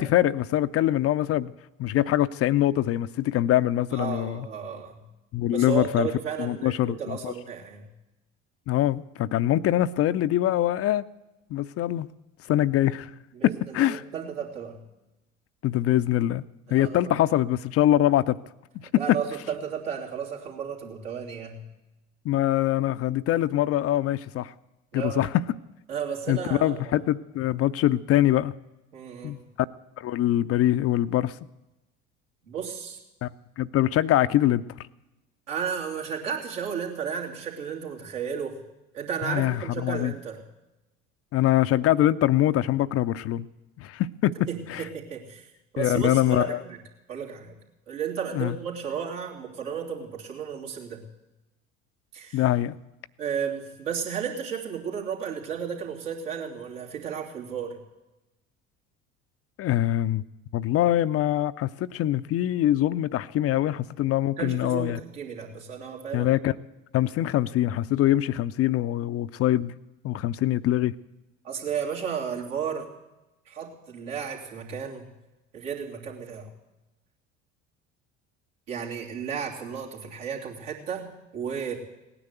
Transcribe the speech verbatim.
فارق، بس انا بتكلم ان هو مثلا مش جايب حاجه و90 نقطه زي ما السيتي كان بيعمل مثلا و- آه بس هو والليفر في الدرجة فعلا ألفين وتمنتاشر التوتال أصلا و19. واقع يعني. اه فكان ممكن انا استغل دي بقى واه، بس يلا السنه الجايه. بإذن الله التالتة تالتة بقى. ده باذن الله. هي التالتة آه. حصلت، بس ان شاء الله الرابعه تبت. لا أنا أقصد التالتة تالتة يعني خلاص آخر مرة تبقوا تواني يعني. ما انا خ- دي تالت مره، اه ماشي صح كده صح. آه. آه بس انت بقى في أنا. حته ماتش التاني بقى، مم. والباري والبارسا، بص انت بتشجع اكيد الانتر. انا ما شجعتش اول الانتر يعني بالشكل اللي انت متخيله. انت انا عارف ان انت آه حرام مشجع عليك، الانتر. انا شجعت الانتر موت عشان بكره برشلونه. بس يعني انا بص اقول لك على ما حاجه اقول لك على حاجه الانتر قدمت آه. ماتش رائع مقارنه ببرشلونه الموسم ده. ده حقيقة. أم، بس هل انت شايف ان الجول الرابع اللي اتلغى ده كان اوفسايد فعلا ولا في تلعب في الفار؟ آه. والله ما حسيتش ان في ظلم تحكيمي قوي، حسيت ان هو ما كانش ممكن في اه ظلم يعني، تحكيمي لا بس انا يعني هي فاهم. كانت خمسين خمسين، حسيته يمشي خمسين واوفسايد و50 يتلغي. اصل يا باشا الفار حط اللاعب في مكان غير المكان بتاعه. يعني اللاعب في اللقطه في الحقيقه كان في حته، و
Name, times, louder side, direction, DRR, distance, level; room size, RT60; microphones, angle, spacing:
voice 1, 0.0-1.5 1.8-4.5 5.3-6.1 6.4-7.3 8.7-11.0 11.5-12.1 12.5-13.1 13.4-14.0 15.6-16.4 16.7-18.4 19.1-19.2 22.2-24.5 24.9-25.4 26.3-28.5 29.2-29.4 30.0-31.4 33.2-33.3 33.6-34.6 39.3-40.1 41.3-43.5 43.8-44.9 45.8-46.6 48.3-48.5 52.3-52.8 59.6-60.2 60.5-65.0 66.1-66.5 66.9-69.7 70.0-71.0, left 13 dB, 40° left, 14 dB, 0.5 m, -23 dB
voice 2, 3.9-5.0 5.5-7.9 13.3-14.8 16.7-17.1 18.8-21.6 24.9-25.3 25.9-27.0 28.9-29.4 32.4-33.0 35.5-38.6 38.9-40.4 44.5-45.5 45.7-46.8 47.1-47.6 47.9-51.0 52.1-52.4 53.2-57.8 64.4-66.3 71.4-72.9 73.5-75.1 75.5-76.5 78.7-81.8, right 7 dB, 75° right, -2 dB, 3.1 m, -33 dB
17.0 x 9.9 x 8.2 m, 0.99 s
hypercardioid pair, 65°, 38 cm